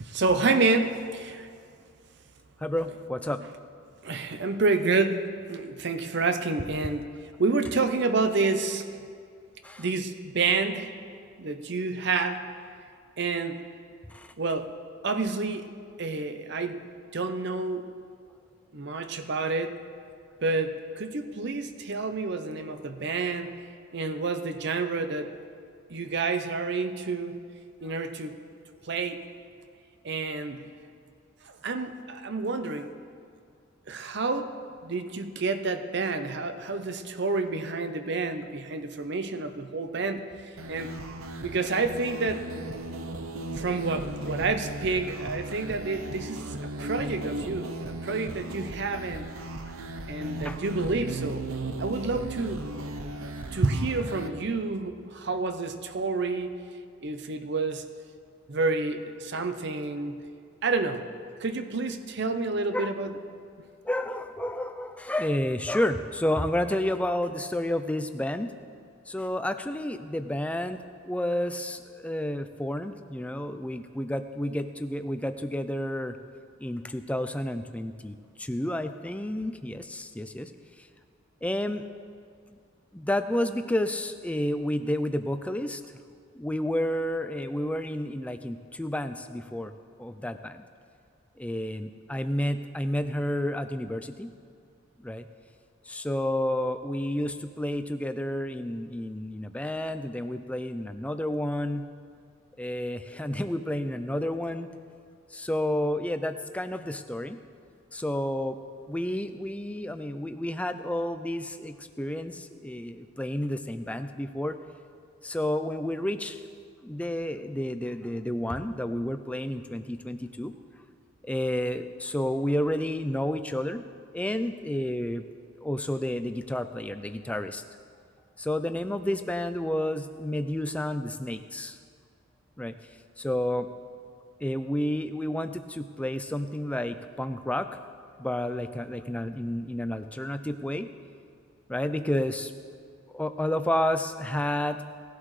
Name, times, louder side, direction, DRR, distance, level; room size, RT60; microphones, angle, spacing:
voice 1, 0.0-1.5 4.0-7.1 7.4-8.9 9.8-10.9 11.4-12.4 13.2-13.6 14.4-14.7 15.0-15.7 16.0-16.8 17.1-17.9 18.7-19.8 20.4-23.5 23.9-25.3 25.9-27.4 27.8-28.4 28.8-29.2 30.0-30.7 31.6-32.9 33.9-34.5 34.8-40.3 40.7-40.9 41.4-42.4 43.5-49.3 50.1-51.5 51.8-52.6 53.5-56.6 57.0-57.8 58.5-60.2 60.6-61.1 61.4-63.2, right 3 dB, 55° right, 8 dB, 0.7 m, -29 dB
voice 2, 2.6-3.4 9.6-9.9 14.1-14.3 50.4-50.6 62.7-62.9 63.8-68.5 69.1-70.8 71.0-76.2 76.6-80.5 80.8-80.9 81.4-81.8 82.9-85.8 86.3-89.7 90.0-90.6 91.4-94.3 95.0-95.3 95.9-101.9 102.6-104.7 105.3-107.4 107.9-108.6 108.9-114.6 115.2-116.4 116.8-120.5 121.2-123.8 124.1-125.2 125.6-127.6 128.4-131.8 132.6-132.7 133.2-133.7 134.4-137.7 138.2-140.9 141.7-142.5 143.1-144.8, left 1 dB, 5° left, 9 dB, 0.4 m, -30 dB
sound 1, 40.6-54.3, right 2 dB, 90° right, 0.8 m, -36 dB
18.0 x 11.5 x 3.2 m, 2.2 s
head